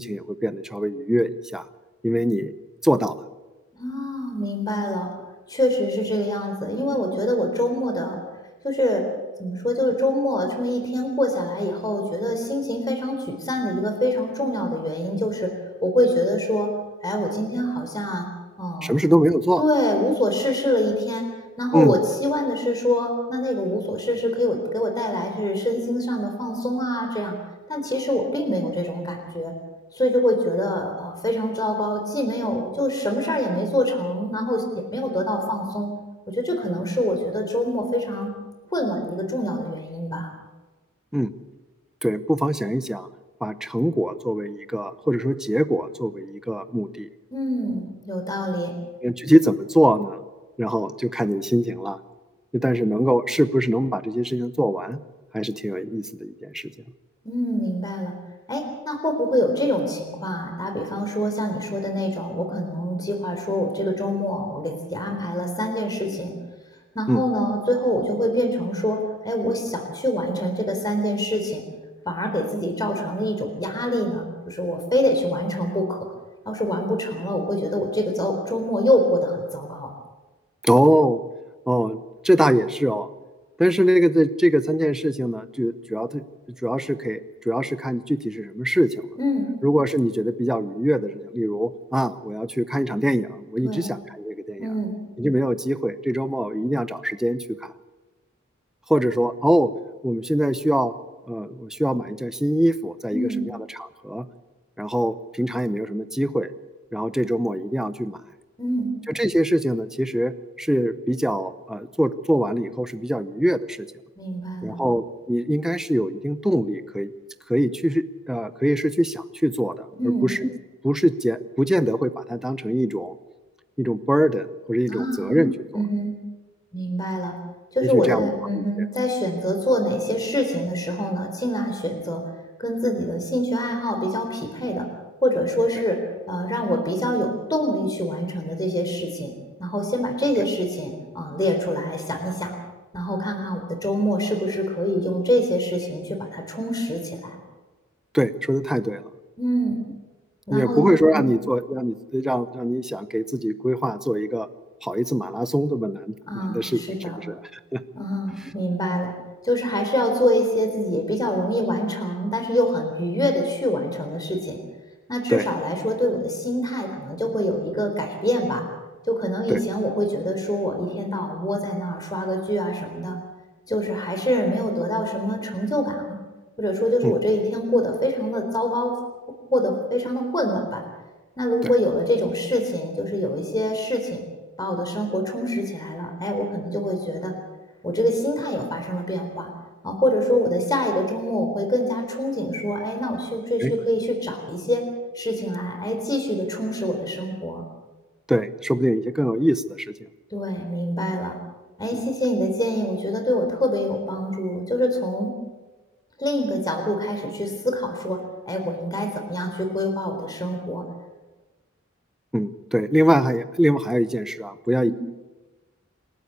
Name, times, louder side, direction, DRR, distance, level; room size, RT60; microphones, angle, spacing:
voice 1, 0.0-1.7 2.0-2.5 2.8-3.2 18.8-19.6 20.1-20.2 21.7-22.0 41.1-41.3 42.0-43.1 43.4-47.1 49.0-50.2 50.6-52.0 52.5-55.0 55.3-56.7 67.1-67.2 80.6-81.2 81.7-83.1 83.6-86.2 86.6-88.9 89.6-94.7 95.2-97.7 98.9-99.7 100.0-100.9 101.3-104.3 104.8-106.5 106.9-108.2 109.1-113.9 114.6-117.1 117.5-120.5 120.8-123.1 123.8-125.5 127.8-128.6 148.1-149.1 150.5-154.5 154.8-157.4 157.7-157.8 165.3-165.5 169.5-169.6 177.0-177.1 181.6-181.7 193.6-193.7 198.3-199.9 201.9-202.0 212.3-214.9, equal, 5° right, 11 dB, 0.8 m, -23 dB
voice 2, 3.8-5.1 5.5-8.2 8.6-9.0 9.4-15.5 15.8-16.7 17.0-18.3 18.6-18.9 19.6-21.3 21.6-27.4 27.7-29.5 29.9-35.9 36.3-38.3 38.7-40.3 47.3-48.7 57.2-58.1 58.5-66.3 66.9-71.6 72.1-76.0 76.5-79.9 89.2-89.5 93.6-93.9 94.6-95.0 103.1-103.4 108.6-108.9 114.2-114.8 120.0-120.3 124.9-125.4 125.7-126.2 126.7-127.4 127.7-132.2 132.6-134.9 135.2-136.0 136.3-139.3 139.6-142.5 142.9-147.4 149.4-149.8 150.5-151.3 156.3-157.2 158.0-159.2 159.4-164.6 165.1-168.7 169.1-173.2 173.7-176.2 176.6-179.0 179.5-180.8 181.4-184.2 184.6-187.3 187.8-189.5 189.8-194.8 195.2-197.6 200.3-201.4 201.8-205.3 206.2-208.2 208.5-210.8 214.8-214.9, equal, 20° left, 5 dB, 3.9 m, -25 dB
28.0 x 12.5 x 8.3 m, 1.2 s
head